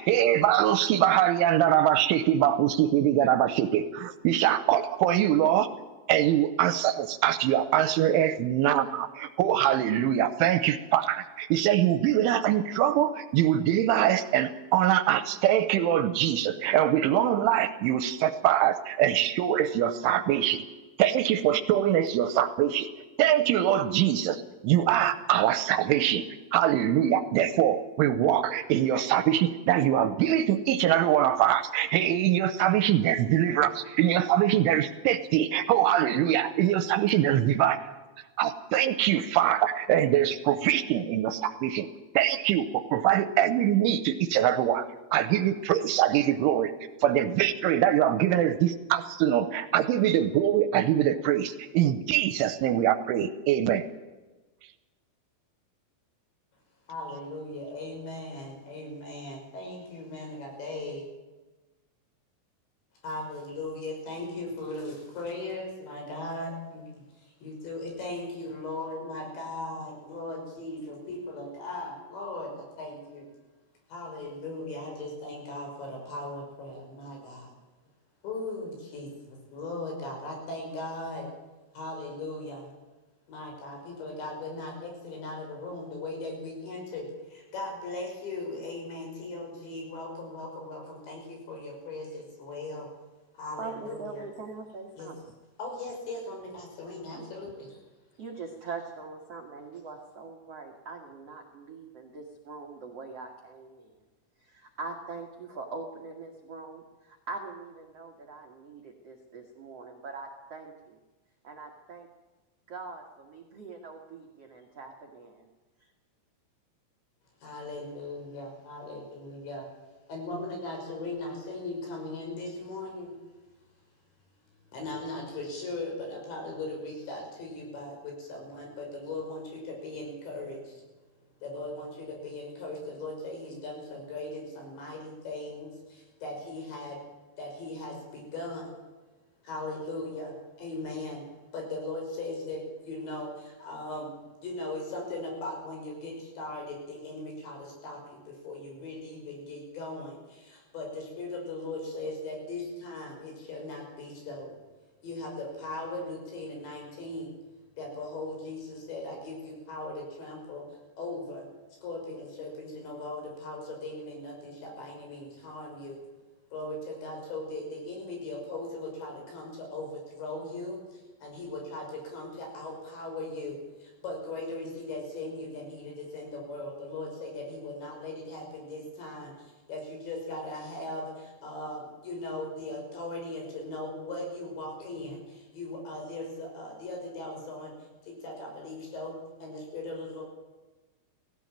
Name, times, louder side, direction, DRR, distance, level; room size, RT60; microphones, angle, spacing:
voice 1, 0.0-5.7 6.1-20.7 21.0-22.9 23.2-26.2 26.5-38.0 38.4-41.9 42.2-44.9 45.1-46.7 47.0-53.8, right 12 dB, 80° right, 12 dB, 3.2 m, -23 dB
voice 2, 56.9-61.1 63.0-66.9 67.1-73.3 73.9-77.5 78.2-81.3 81.7-82.7 83.3-92.9 93.3-94.2 95.0-95.1 95.6-97.8 117.4-119.7 120.1-123.1 124.7-130.8 131.4-137.0 137.4-138.7 139.4-141.3 141.5-144.2 144.4-154.6 155.0-157.3 157.8-160.6 161.0-161.5 161.8-166.0 166.5-189.1 189.4-190.2, left 2 dB, 60° left, 1 dB, 8.0 m, -38 dB
voice 3, 93.5-95.2 97.1-97.3 98.2-103.9 104.4-111.0 111.4-112.1 112.7-115.5 115.8-115.9, right 4 dB, 55° right, 1 dB, 1.7 m, -42 dB
18.0 x 16.5 x 8.9 m, 1.2 s
omnidirectional pair, 5.8 m